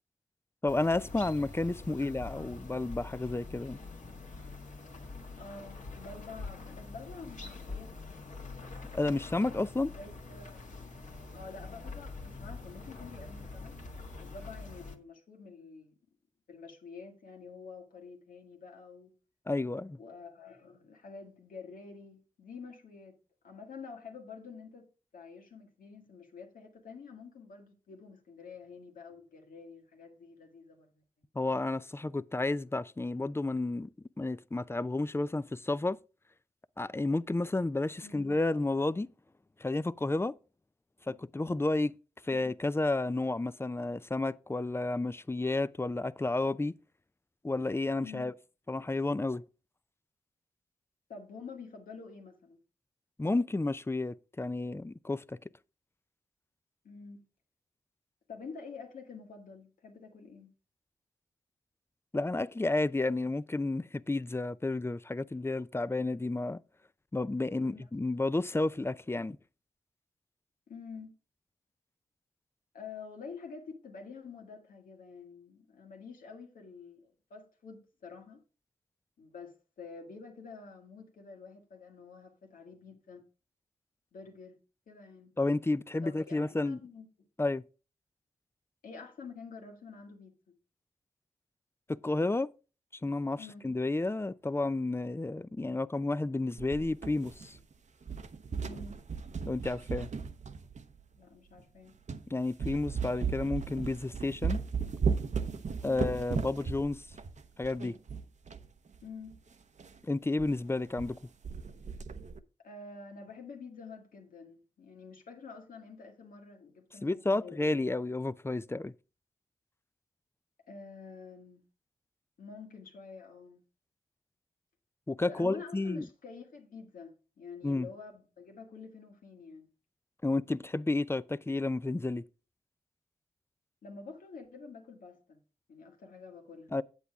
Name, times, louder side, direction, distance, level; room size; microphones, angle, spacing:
voice 1, 0.6-3.8 8.9-9.9 19.5-20.0 31.4-33.9 34.2-36.0 36.8-39.1 39.6-40.3 41.1-41.9 42.2-46.8 47.4-48.3 48.7-49.4 53.2-55.4 62.1-66.6 67.1-69.4 85.4-86.8 87.4-87.6 91.9-92.5 93.0-97.6 99.4-100.1 102.3-104.6 105.8-107.0 107.6-108.0 110.0-111.2 117.0-118.9 125.1-126.1 127.6-127.9 130.2-132.2 136.7-136.8, left 2 dB, 15° left, 0.5 m, -31 dB
sound 1, 0.7-15.0, left 3 dB, 60° left, 1.5 m, -45 dB
voice 2, 2.0-2.6 5.4-7.9 9.9-10.7 11.3-13.8 14.2-15.9 16.5-19.1 20.0-23.2 23.4-24.9 25.1-31.0 38.0-38.3 41.1-41.2 48.0-48.3 51.1-52.6 56.8-57.3 58.3-60.5 67.4-67.9 70.7-71.1 72.7-78.4 79.2-83.3 84.1-84.6 84.9-85.3 86.0-87.1 88.8-90.6 93.4-93.6 98.6-99.0 101.2-101.9 105.8-106.1 109.0-109.3 112.6-117.6 120.7-121.6 122.4-123.6 125.2-129.7 133.8-135.4 135.7-136.7, left 4 dB, 80° left, 1.8 m, -48 dB
sound 2, 96.6-97.7 98.0-101.0 101.6-101.7 102.1-102.3 102.6-108.7 108.9-109.0 109.3-109.4 109.8-110.0 110.4-110.5 110.8-111.2 111.4-112.4, right 5 dB, 60° right, 0.8 m, -36 dB
8.1 x 8.1 x 3.6 m
supercardioid pair, 40°, 14 cm